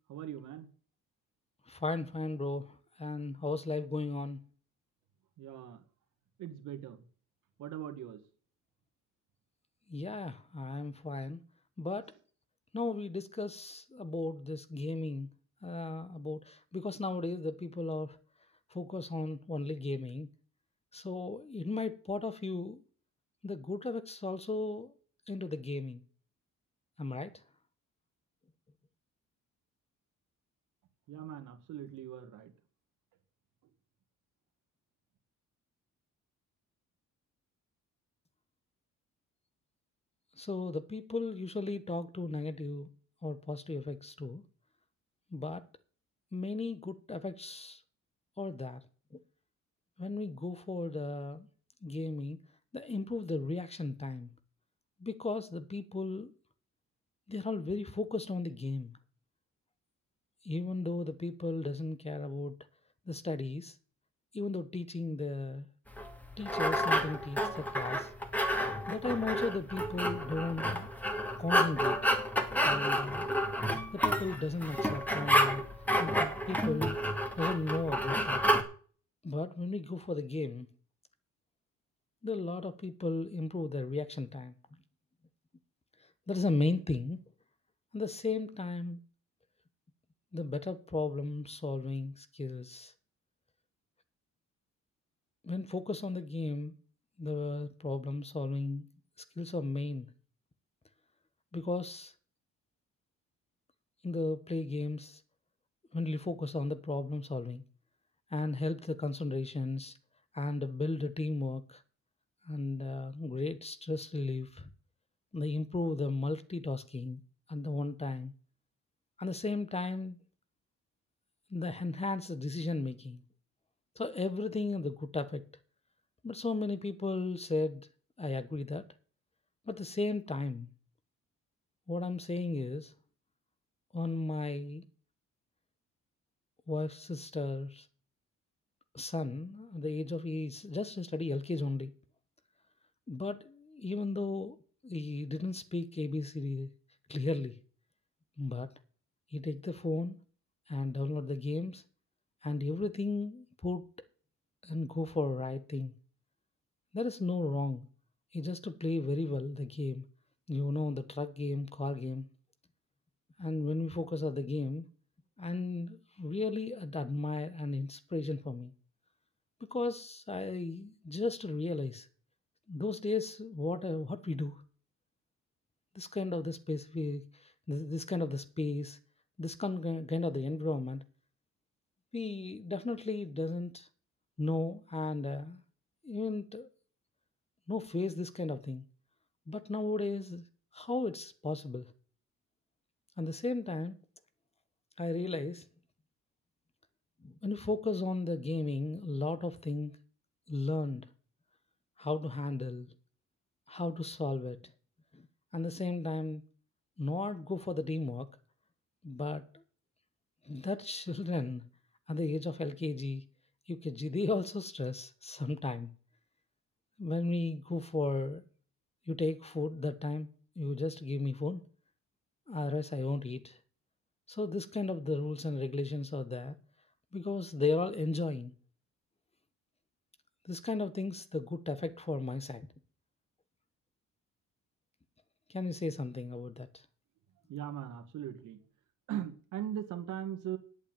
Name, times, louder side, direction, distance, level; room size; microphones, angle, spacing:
voice 1, 0.1-0.7 5.4-5.8 6.4-7.0 7.6-8.2 31.1-32.5 237.5-238.6 239.1-240.6, right 10 dB, 80° right, 2.0 m, -40 dB
voice 2, 1.7-4.4 9.9-11.4 11.8-12.1 12.7-15.3 15.6-18.2 18.7-20.3 20.9-22.8 23.4-24.9 25.3-26.0 27.0-27.3 40.4-42.9 43.2-44.4 45.3-45.6 46.3-47.8 48.4-48.8 50.0-51.5 51.8-52.4 52.7-54.3 55.0-56.3 57.3-58.9 60.4-62.6 63.1-63.7 64.3-65.7 66.4-68.1 68.9-70.9 71.4-72.0 72.6-73.3 73.9-75.6 76.0-77.0 77.4-78.4 79.2-80.7 82.2-84.6 86.3-87.2 87.9-89.0 90.3-92.9 95.4-96.7 97.2-98.8 99.4-100.1 101.5-102.1 104.0-105.2 105.9-107.6 108.3-109.9 110.3-111.8 112.4-114.7 115.3-117.2 117.5-118.3 119.2-120.2 121.5-123.2 124.0-125.4 126.2-127.8 128.2-128.8 129.7-130.7 131.9-132.9 133.9-134.8 136.7-137.9 138.9-141.9 143.1-144.6 144.8-146.7 147.1-147.6 148.4-148.7 149.3-150.2 150.7-151.8 152.4-153.9 154.6-155.9 156.9-157.9 158.3-160.0 160.5-162.3 163.4-164.9 165.4-168.7 169.6-172.1 172.7-174.6 175.9-179.0 179.4-181.0 182.1-183.9 184.4-185.6 186.0-186.7 187.7-188.8 189.5-190.4 190.7-191.9 193.2-194.0 195.0-195.6 197.2-199.9 200.5-201.1 202.0-202.9 203.7-204.6 205.1-205.3 205.5-206.4 207.0-208.3 209.0-209.4 210.4-211.6 212.1-213.2 213.7-215.9 217.0-218.4 219.1-220.3 220.6-221.6 222.5-223.6 224.3-226.5 227.1-228.5 230.4-232.7 235.5-236.7, left 3 dB, 20° left, 1.3 m, -35 dB
sound 1, 66.0-78.6, equal, 5° left, 2.4 m, -30 dB
8.5 x 8.4 x 9.0 m
cardioid pair, 90°, 30 cm